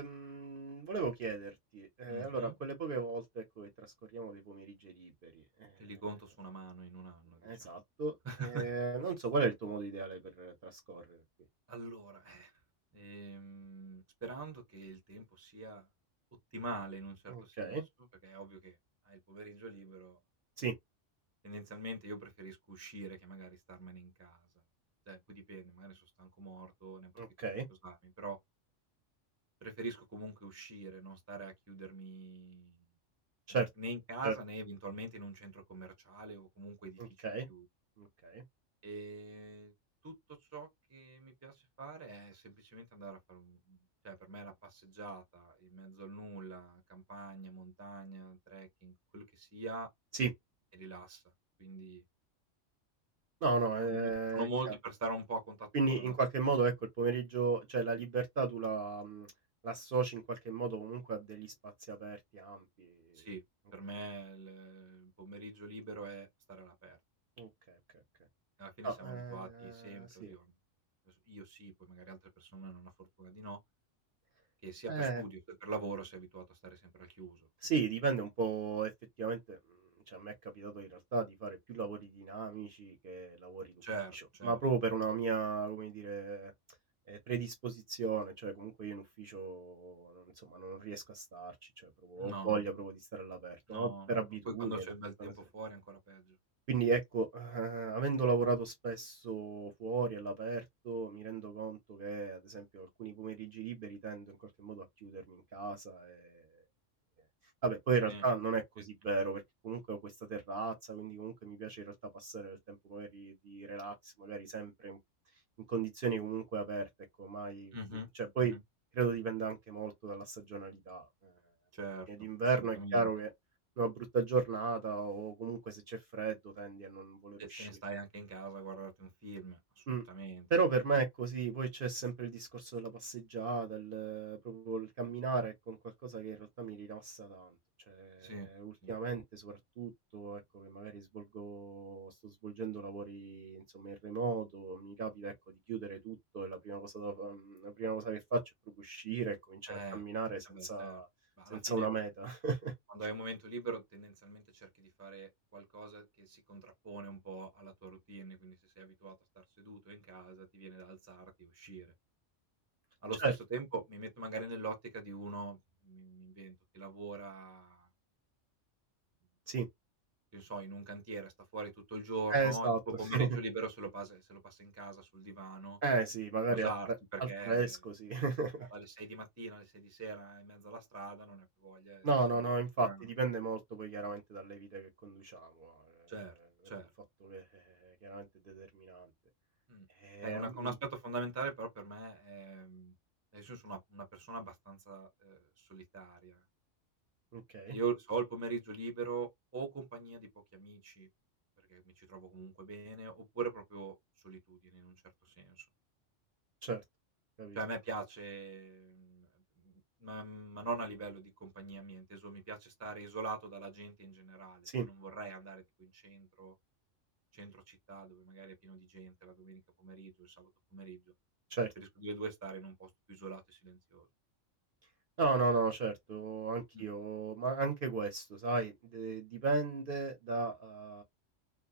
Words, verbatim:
Mhmm, volevo chiederti, ehm, allora Mh-mh. quelle poche volte, ecco, che trascorriamo dei pomeriggi liberi, Che li conto su una ehm mano in un anno, diciamo. esatto, ehm, non so qual è il tuo modo ideale per trascorrerli? Allora, eh, ehm, sperando che il tempo sia ottimale in un certo Okay. senso, perché è ovvio che hai il pomeriggio libero Sì. tendenzialmente io preferisco uscire che magari starmene in casa. ceh, poi dipende, magari so stanco morto, ne approfitto per Okay. riposarmi, però preferisco comunque uscire, non stare a chiudermi Certo, né in casa, cer né eventualmente in un centro commerciale o comunque edifici Okay, chiusi. okay. Ehm, tutto ciò che mi piace fare è semplicemente andare a fare un ceh per me la passeggiata in mezzo al nulla, campagna, montagna, trekking, quello che sia, Sì. mi rilassa. Quindi No, no, sono sono è molto chiaro. per stare un po' a contatto con la Quindi in qualche natura. modo, ecco, il pomeriggio ceh la libertà tu la mhmm, l'associ in qualche modo comunque a degli spazi aperti, ampi. Sì, per Okay. me il il pomeriggio libero è stare all'aperto. Okay, okay, okay. Alla fine No, siamo abituati ehm, sempre, sì. oddio, adesso io sì, poi magari altre persone hanno la fortuna di no, che sia per Eh. studio che per lavoro sei abituato a stare sempre al chiuso, Sì, quindi dipende un po' effettivamente, mhmm, ceh a me è capitato in realtà di fare più lavori dinamici che lavori Certo, d'ufficio, ma certo. propo per una mia, come dire, ehm, predisposizione, cioè comunque io in ufficio non insomma non riesco a starci, cioè propo ho No. voglia propo di stare all'aperto, ma No, per no, ma poi quando c'è abitudine, il per bel tutta una tempo serie fuori è ancora peggio. Quindi ecco, ehm, avendo lavorato spesso fuori all'aperto, mi rendo conto che ad esempio alcuni pomeriggi liberi tendo in qualche modo a chiudermi in casa, e e vabbè poi in Sì, realtà non è sì, così sì. vero, perché comunque ho questa terrazza, quindi comunque mi piace in realtà passare del tempo magari di relax, magari sempre in in condizioni comunque aperte, ecco, mai così Mh-mh, ceh poi mh-mh. credo dipenda anche molto dalla stagionalità. Ehm, Certo, d'inverno è chiaro assolutamente. che una brutta giornata o comunque se c'è freddo tendi a non voler E te ne uscire. stai anche in casa a guardarti un film, Mh, assolutamente. però per me è così, poi c'è sempre il discorso della passeggiata, il propo il camminare con qualcosa che in realtà mi rilassa tanto, Sì, ceh sì. ultimamente soprattutto, ecco, che magari svolgo sto svolgendo lavori insomma in remoto, mi capita ecco di chiudere tutto e la prima cosa da fa mhmm, la prima cosa che faccio è proprio uscire e cominciare a Eh, camminare eh beh senza certo, ma alla senza una fine meta. quando hai un momento libero tendenzialmente cerchi di fare qualcosa che si contrappone un po' alla tua routine, quindi se sei abituato a star seduto in casa ti viene da alzarti e uscire. Allo stesso Certo. tempo mi metto magari nell'ottica di uno, mi mi invento, che lavora Sì. che ne so, in un cantiere, sta fuori tutto il Eh, giorno, il suo esatto. pomeriggio libero se lo pasa se lo passa in casa sul divano, Eh sì, a magari al fre riposarsi al perché fresco sì. dalle sei di mattina alle sei di sera in mezzo alla strada non hai più voglia di No, no, stare no, infatti dipende molto poi chiaramente dalle vite che conduciamo, Certo, ehm, quello è un cer fatto che, eh, chiaramente è determinante. Mh, è una un Ehm aspetto fondamentale però per me, ehm, adesso io sono una una persona abbastanza, ehm, solitaria. Okay. Io se ho il pomeriggio libero, o compagnia di pochi amici, perché mi ci trovo comunque bene, oppure proprio solitudine in un certo senso. Certo, ceh a me capisco. piace, mhmm, ma ma non a livello di compagnia mia, inteso mi piace stare isolato dalla gente in generale, cioè Sì. non vorrei andare tipo in centro centro città dove magari è pieno di gente la domenica pomeriggio, il sabato pomeriggio. Certo. Preferisco delle due stare in un posto più isolato e silenzioso. No, no, no, certo, Mh. anch'io, ma anche questo sai, de dipende da, uhm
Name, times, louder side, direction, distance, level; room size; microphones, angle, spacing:
voice 1, 0.0-3.9 4.1-5.7 7.4-8.1 8.4-11.2 17.3-17.8 20.6-20.7 27.2-27.7 33.5-33.7 34.2-34.3 37.0-37.5 38.0-38.4 50.1-50.3 53.4-54.7 55.7-59.3 59.6-63.2 67.4-67.8 68.8-70.3 74.9-75.2 77.6-78.9 79.2-79.6 80.1-83.8 84.4-86.5 87.1-91.5 91.8-94.8 95.2-95.3 96.7-106.4 107.6-115.0 115.7-116.9 117.2-117.8 118.2-118.5 118.9-121.3 122.1-123.3 123.8-127.7 129.9-130.0 130.5-137.6 137.9-148.4 148.8-151.1 151.5-152.7 163.2-163.3 169.5-169.7 172.3-172.8 173.1-173.3 175.8-176.7 177.2-178.7 182.0-186.1 187.2-189.1 190.0-190.7 197.3-197.8 206.6-206.8 207.4-207.6 214.7-214.9 221.5-221.7 225.2-231.0, right 4 dB, 55° right, 0.7 m, -36 dB
voice 2, 2.1-2.6 5.8-7.5 8.2-8.7 11.7-12.5 12.9-15.9 16.5-17.8 18.2-18.8 19.1-20.2 21.4-24.4 25.1-27.2 27.8-28.4 29.6-32.8 33.5-37.0 37.5-37.7 38.8-39.7 40.0-43.8 44.0-49.9 50.7-51.2 51.6-52.0 53.8-56.1 63.1-63.4 63.7-67.0 68.6-70.5 71.3-73.6 74.6-77.5 83.8-84.6 92.2-92.7 93.7-96.4 108.1-108.2 117.7-118.1 118.4-118.6 121.7-122.3 122.6-123.1 127.4-130.5 138.2-138.5 138.8-138.9 149.7-150.0 150.4-151.0 151.4-151.9 152.9-161.9 163.0-163.2 163.5-167.9 170.3-175.8 176.5-177.7 178.7-182.1 182.8-183.0 186.1-186.3 186.6-186.9 189.7-189.9 190.2-192.9 193.3-196.4 197.7-201.1 201.7-204.0 204.2-204.9 205.4-205.6 207.5-209.3 209.6-216.5 217.3-221.0 221.8-224.1 226.7-226.8, right 3 dB, 15° right, 0.5 m, -44 dB
2.7 x 2.3 x 2.3 m
omnidirectional pair, 1.3 m